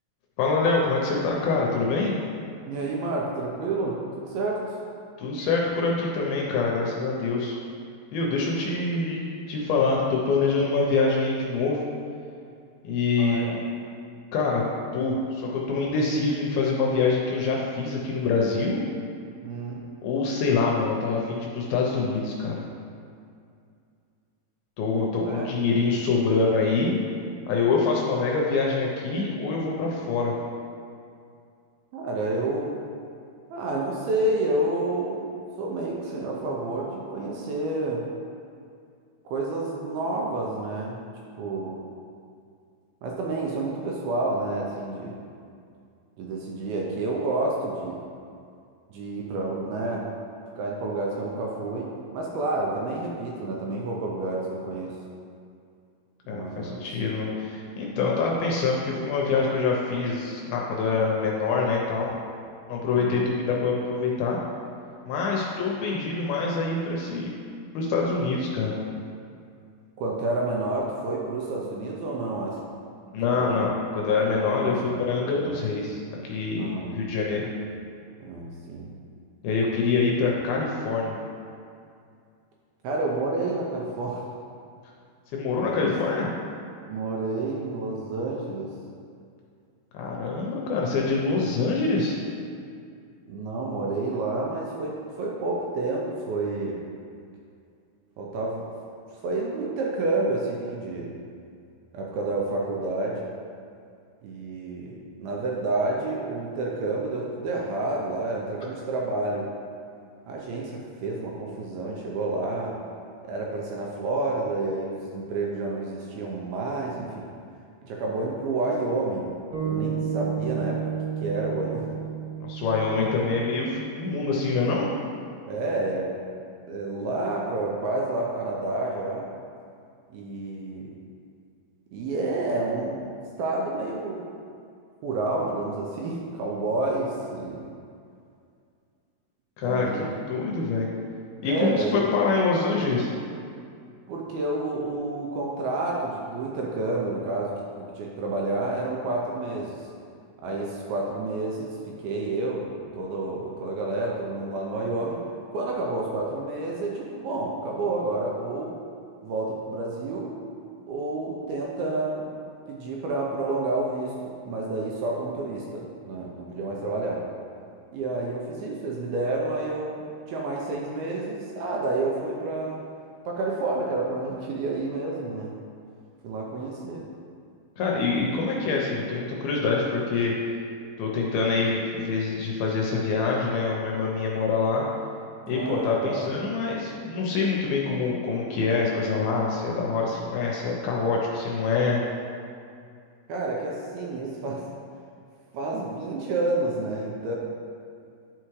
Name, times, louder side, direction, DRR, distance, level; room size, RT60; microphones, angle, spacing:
voice 1, 0.4-2.1 5.2-7.6 8.1-11.9 12.8-13.7 14.3-14.6 14.9-18.8 20.0-22.6 24.8-26.9 27.5-30.3 56.3-62.2 62.7-64.4 65.0-67.3 67.7-68.8 73.1-77.5 79.4-81.2 85.3-86.3 89.9-92.2 122.4-124.9 139.6-140.9 141.4-143.1 177.8-180.3 181.0-184.9 185.5-192.0, left 4 dB, 80° left, -2 dB, 2.3 m, -25 dB
voice 2, 2.7-4.8 13.2-13.6 19.4-19.8 25.1-25.5 31.9-32.8 33.5-35.3 35.6-38.0 39.3-41.0 41.4-41.8 43.0-45.2 46.2-48.0 48.9-50.1 50.6-54.9 56.3-56.8 62.9-63.3 70.0-72.6 73.2-73.7 74.6-75.0 75.4-75.6 76.6-77.0 78.2-78.9 82.8-84.2 85.6-85.9 86.9-88.7 93.3-96.8 98.2-98.7 99.2-101.2 101.9-103.3 104.2-109.5 110.3-112.8 113.2-117.3 117.8-119.4 119.6-120.9 121.2-121.9 125.5-126.2 126.7-129.3 130.1-130.9 131.9-133.1 133.4-134.3 135.0-137.6 139.6-140.1 140.8-140.9 141.4-142.0 144.1-149.9 150.4-155.2 155.5-158.7 159.2-160.4 160.9-162.3 162.7-167.2 167.9-172.8 173.3-175.6 176.2-177.1 185.5-186.3 193.3-194.6 195.5-197.4, right 2 dB, 80° right, -2 dB, 2.3 m, -29 dB
sound 1, 119.5-123.9, right 8 dB, 65° right, 2.6 m, -31 dB
10.0 x 5.6 x 3.1 m, 2.4 s
omnidirectional pair, 4.8 m